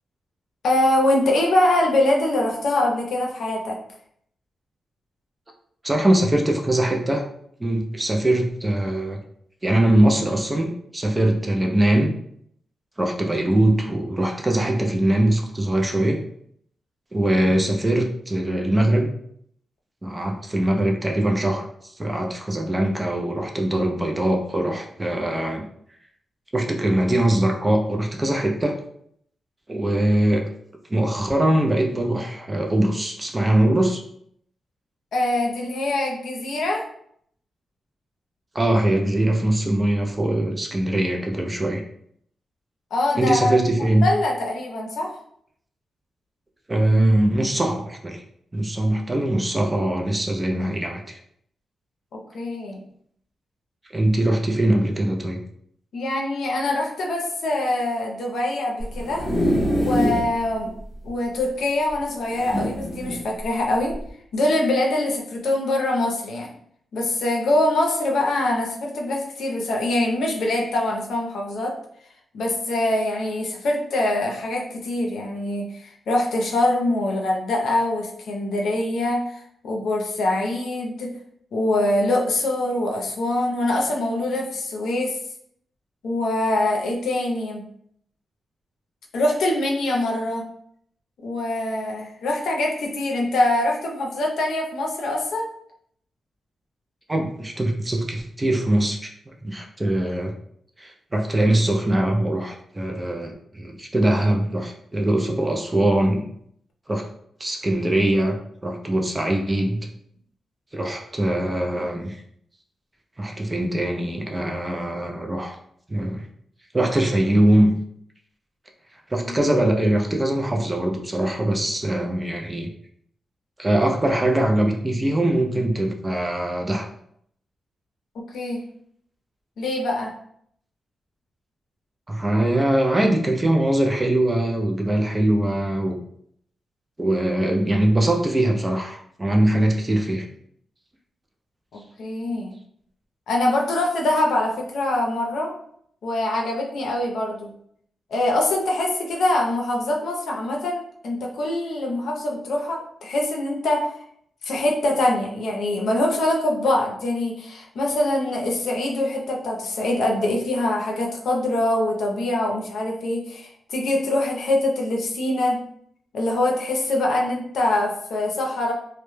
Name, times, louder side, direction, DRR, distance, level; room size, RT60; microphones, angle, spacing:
voice 1, 0.6-3.8 35.1-36.8 42.9-43.6 44.0-45.1 52.1-52.8 55.9-60.7 61.0-64.0 64.3-66.5 66.9-71.8 72.3-79.3 79.6-81.1 81.5-85.2 86.0-87.6 89.1-90.5 91.2-95.4 119.3-119.4 128.2-128.6 129.6-130.1 141.7-142.5 143.3-145.5 146.0-147.5 148.1-153.9 154.4-165.6 166.1-168.7, left 1 dB, 85° left, 0 dB, 0.5 m, -24 dB
voice 2, 5.8-7.2 7.6-9.2 9.6-12.1 13.0-16.2 17.1-19.1 20.0-21.7 22.0-25.6 26.5-28.8 29.7-30.4 30.9-34.0 38.5-41.8 43.2-44.0 46.7-48.2 48.5-51.2 53.9-55.4 97.1-99.1 99.4-100.3 100.8-106.2 106.9-107.1 107.4-109.8 110.7-112.2 113.2-115.6 115.9-116.2 116.7-117.7 119.1-122.7 123.6-126.9 132.1-136.0 137.0-140.3, right 1 dB, 15° right, 2 dB, 0.3 m, -22 dB
sound 1, 58.8-60.3 60.8-60.9 61.1-61.2 62.3-63.2 63.9-64.1, equal, 50° left, 1.0 m, -24 dB
2.1 x 2.0 x 3.0 m, 0.68 s
wide cardioid pair, 160°, 0 cm